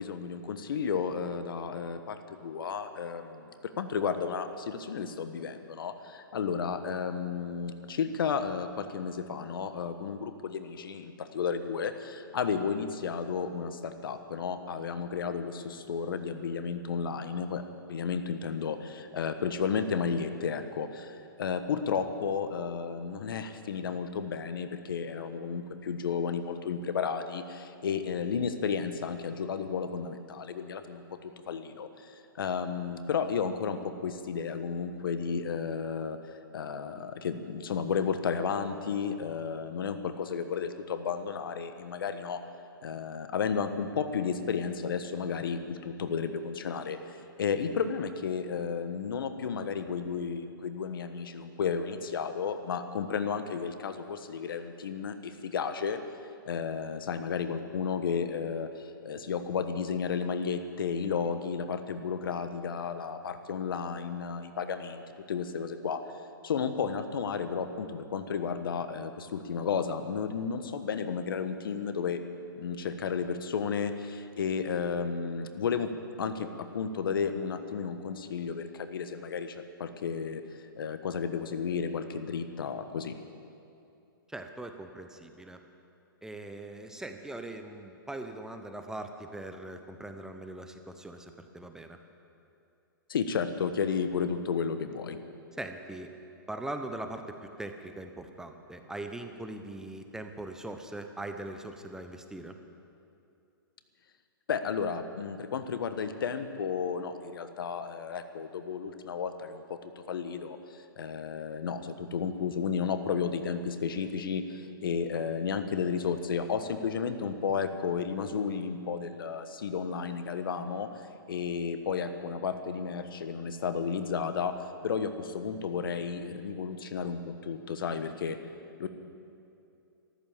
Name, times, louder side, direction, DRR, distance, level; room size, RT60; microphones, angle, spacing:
voice 1, 0.0-36.2 36.5-42.4 42.8-56.0 56.5-65.0 65.3-66.0 66.4-72.2 72.6-75.9 76.2-83.2 93.1-95.2 104.5-120.9 121.3-124.5 124.8-128.4 128.8-128.9, left 6 dB, 70° left, 9 dB, 1.3 m, -33 dB
voice 2, 84.3-85.6 86.2-92.0 95.5-96.1 96.5-102.6, right 2 dB, 5° right, 6 dB, 1.0 m, -41 dB
14.0 x 14.0 x 7.4 m, 2.7 s
hypercardioid pair, 130°, 12 cm